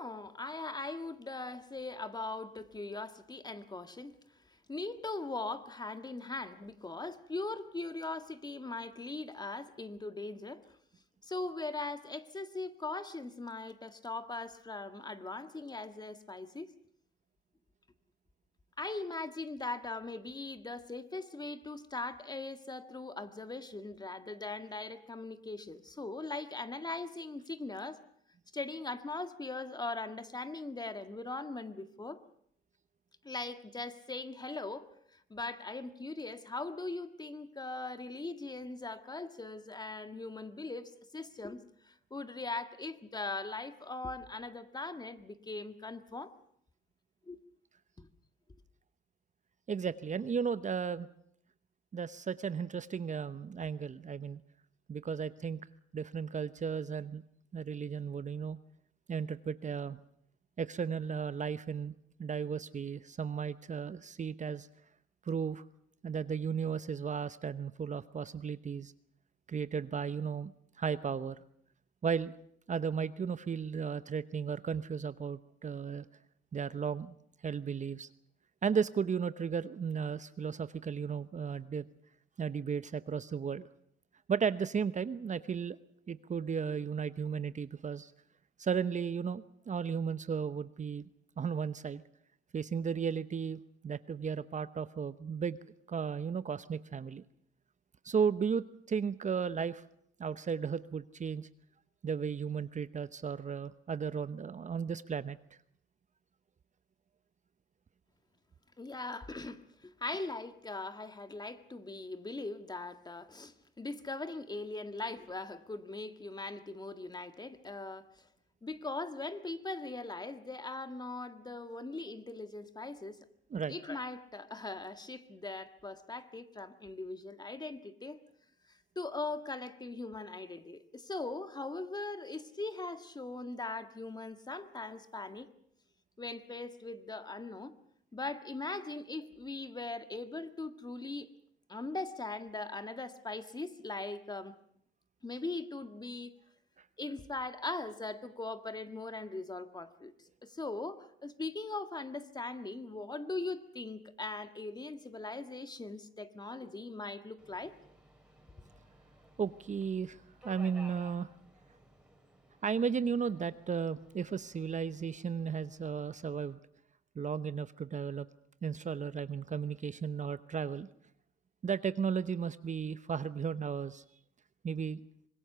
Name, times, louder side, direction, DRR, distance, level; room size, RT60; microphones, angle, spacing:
voice 1, 0.0-4.2 4.7-10.6 11.2-16.7 18.8-28.0 28.5-32.2 33.2-46.3 47.3-47.4 48.0-48.1 108.8-118.1 118.6-123.2 123.7-128.2 128.7-135.5 136.2-137.7 138.1-141.3 141.7-144.6 145.2-146.3 147.0-150.1 150.4-157.7, left 3 dB, 20° left, 9 dB, 1.9 m, -40 dB
voice 2, 49.7-51.1 51.9-54.4 54.9-55.6 55.9-57.2 57.5-58.6 59.1-60.0 60.6-61.9 62.2-64.7 65.3-65.6 66.0-68.9 69.5-70.5 70.8-71.4 72.0-72.3 72.7-76.1 76.5-77.1 77.4-78.1 78.6-81.8 82.4-83.7 84.3-85.8 86.1-88.1 88.6-91.1 91.4-92.0 92.5-95.6 95.9-97.2 98.0-99.8 100.2-101.5 102.0-105.4 123.5-123.7 146.8-146.9 159.4-161.3 162.6-166.6 167.2-168.3 168.6-170.9 171.6-174.0 174.6-175.0, right 6 dB, 40° right, 14 dB, 0.9 m, -35 dB
Subway metro underground, 157.4-166.5, right 1 dB, 5° right, 5.3 m, -59 dB
25.0 x 21.0 x 6.9 m, 0.67 s
cardioid pair, 90°, 20 cm